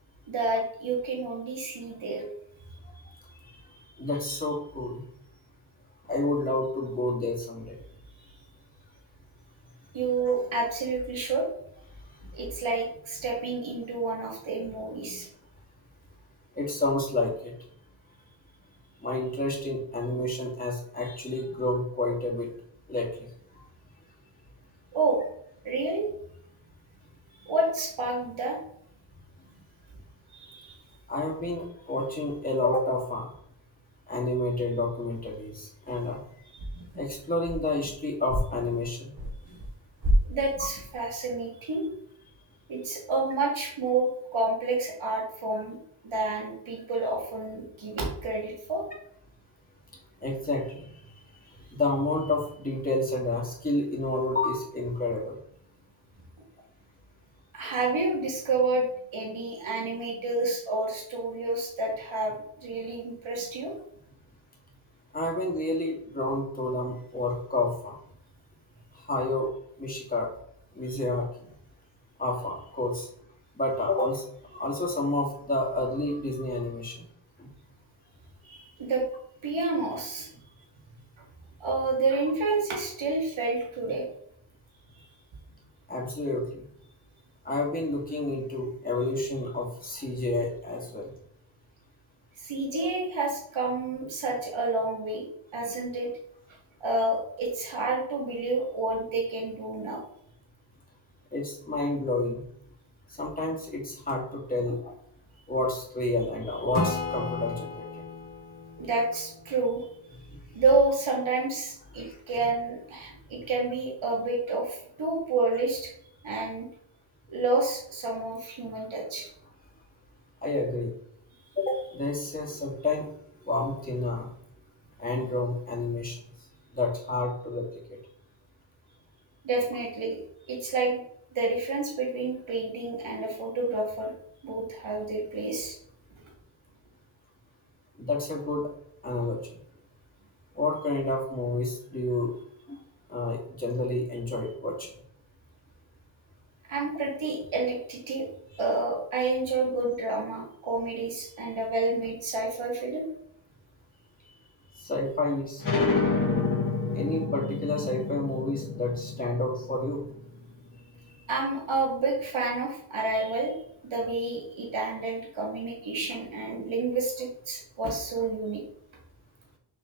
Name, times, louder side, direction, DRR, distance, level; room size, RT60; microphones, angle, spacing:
voice 1, 0.3-2.2 9.9-11.5 12.3-15.3 24.9-25.2 25.6-26.1 27.4-28.6 30.3-30.8 40.3-41.9 42.7-45.8 46.0-48.8 57.5-63.7 78.4-79.0 79.4-80.3 81.6-84.1 85.0-85.1 92.4-96.1 96.8-100.0 108.8-109.9 110.5-115.9 116.2-116.7 117.3-119.3 129.4-130.2 130.5-131.0 131.3-134.1 134.4-135.8 146.7-148.3 148.6-153.0 161.3-163.5 163.9-168.6, right 3 dB, 80° right, -1 dB, 2.2 m, -29 dB
voice 2, 4.0-5.0 6.1-7.8 10.2-10.5 16.6-17.5 19.0-22.5 22.9-23.1 31.1-33.3 34.1-36.2 37.0-39.1 50.2-50.9 51.7-55.4 65.1-68.0 69.0-69.5 69.8-70.3 70.8-71.5 72.2-73.1 73.6-74.2 74.6-77.1 77.4-77.5 83.9-84.0 85.9-86.6 87.4-91.1 101.3-102.4 103.2-104.9 105.5-107.9 112.0-112.1 120.4-120.9 121.6-123.1 123.5-124.3 125.0-126.2 126.7-127.7 138.0-138.7 139.0-139.4 140.5-142.3 142.7-142.8 143.1-144.9 154.8-155.9 156.9-160.1, left 2 dB, 20° left, -2 dB, 2.2 m, -29 dB
sound 1, 35.9-36.2 36.5-37.9 38.3-39.7 40.0-40.9, equal, 50° right, 2.0 m, -29 dB
Acoustic guitar / Strum, 106.7-110.3, left 4 dB, 80° left, 1.7 m, -35 dB
sound 2, 155.6-160.9, left 4 dB, 45° left, 1.9 m, -29 dB
6.6 x 4.8 x 3.9 m, 0.68 s
wide cardioid pair, 100°, 47 cm